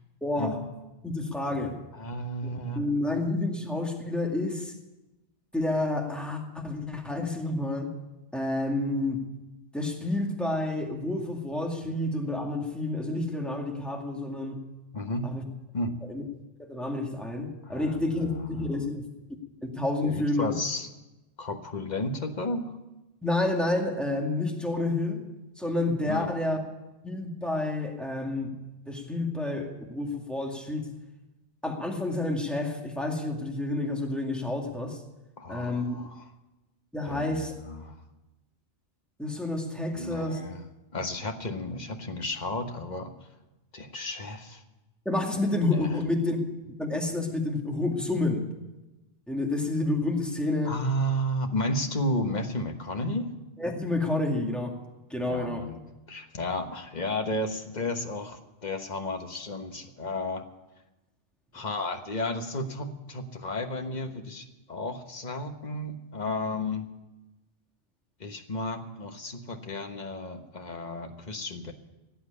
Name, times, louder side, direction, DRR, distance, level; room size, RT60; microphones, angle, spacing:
voice 1, 0.2-0.6 1.0-1.8 2.8-4.7 5.5-7.9 8.3-9.3 9.7-14.6 15.2-15.4 16.1-16.2 16.6-19.1 19.6-20.5 23.2-25.2 25.6-26.6 27.0-28.6 28.9-30.9 31.6-35.0 35.5-36.1 36.9-37.5 39.2-40.4 45.1-48.4 49.3-50.8 53.6-54.8 55.1-55.7, left 2 dB, ahead, 1 dB, 2.2 m, -29 dB
voice 2, 1.9-2.9 11.8-12.0 14.9-15.3 15.7-15.9 17.7-18.8 20.0-20.9 21.4-22.7 26.0-26.3 35.4-36.2 37.0-38.0 39.9-40.6 40.9-43.1 43.7-44.6 45.7-46.0 50.6-53.3 55.2-55.8 56.1-60.4 61.5-66.9 68.2-71.7, left 1 dB, 40° left, 6 dB, 1.4 m, -33 dB
17.5 x 8.0 x 9.6 m, 1.0 s
omnidirectional pair, 1.1 m